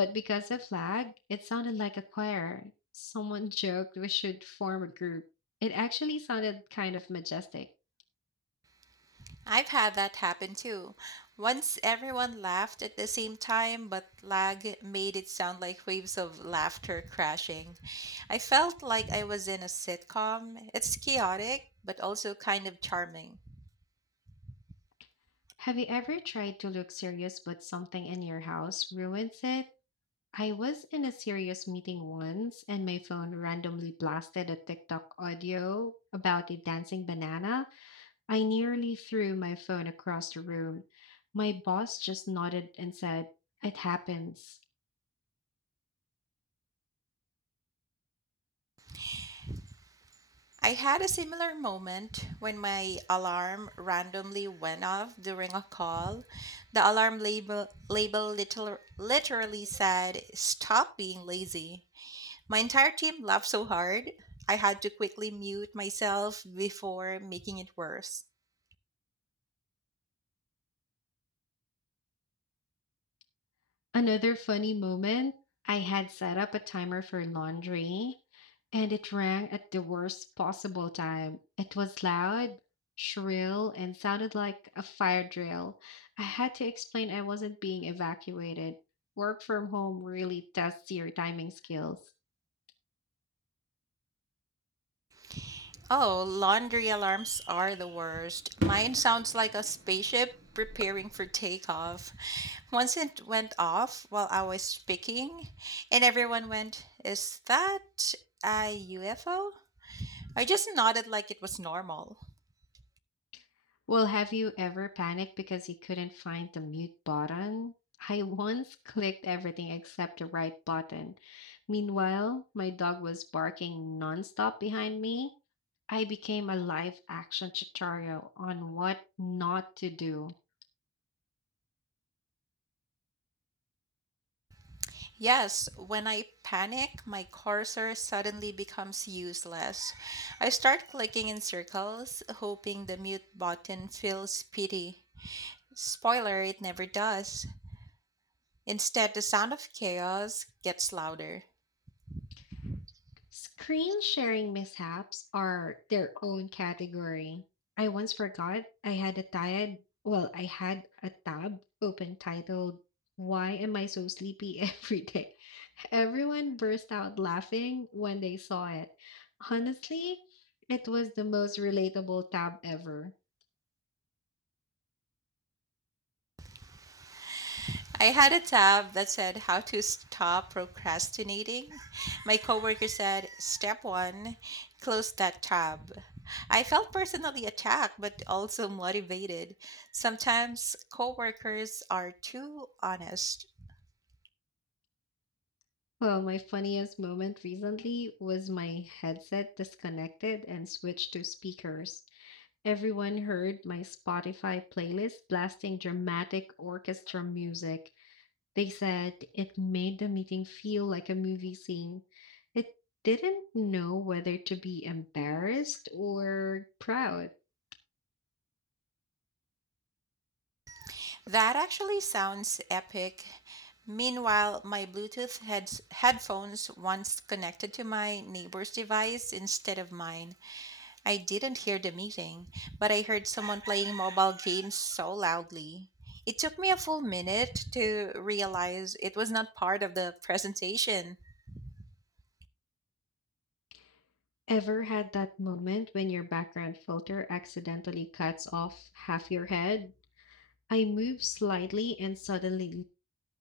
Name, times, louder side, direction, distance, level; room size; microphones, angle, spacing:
voice 1, 0.0-2.6 2.9-5.2 5.6-7.7 25.6-29.6 30.3-43.3 43.6-44.6 73.9-75.3 75.6-81.4 81.7-82.6 83.0-88.7 89.2-92.0 113.3-113.4 113.9-117.7 118.0-125.3 125.9-130.3 153.3-157.4 157.8-159.8 160.0-162.8 163.2-170.4 170.7-173.1 196.0-208.2 208.6-212.6 213.0-217.3 243.7-243.9 244.5-249.9 250.2-252.8, left 5 dB, 90° left, 0.7 m, -33 dB
voice 2, 9.5-21.6 21.8-23.4 48.9-49.6 50.6-64.1 64.5-68.2 95.2-100.3 100.6-109.5 109.8-112.0 134.9-147.5 148.7-151.4 152.1-152.2 152.6-152.8 176.5-193.4 220.7-241.2, right 3 dB, 15° right, 0.5 m, -32 dB
sound 1, 95.3-101.3, equal, 55° right, 2.4 m, -41 dB
14.0 x 11.0 x 2.7 m
head